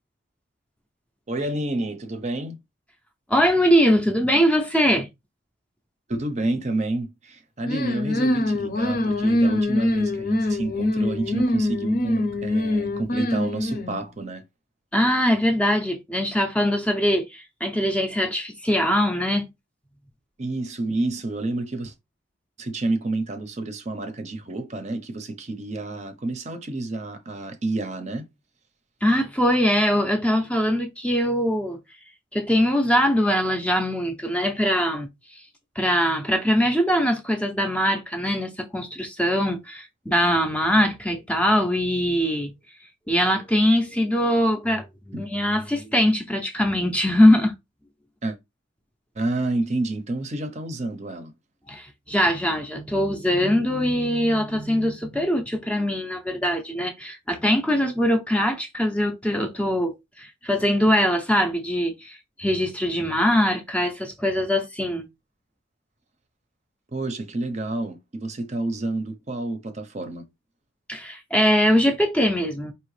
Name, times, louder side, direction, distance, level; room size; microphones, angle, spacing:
voice 1, 1.3-2.6 6.1-14.4 20.4-21.9 22.6-28.3 45.1-45.2 48.2-48.4 49.1-51.3 66.9-70.2, right 2 dB, 35° right, 0.6 m, -29 dB
voice 2, 3.3-5.1 14.9-19.5 29.0-31.8 32.3-35.1 35.8-42.5 43.1-47.5 51.7-65.0 70.9-72.7, equal, 5° left, 0.6 m, -22 dB
sound 1, 7.6-14.1, left 1 dB, 45° left, 0.7 m, -24 dB
4.8 x 2.9 x 3.2 m
head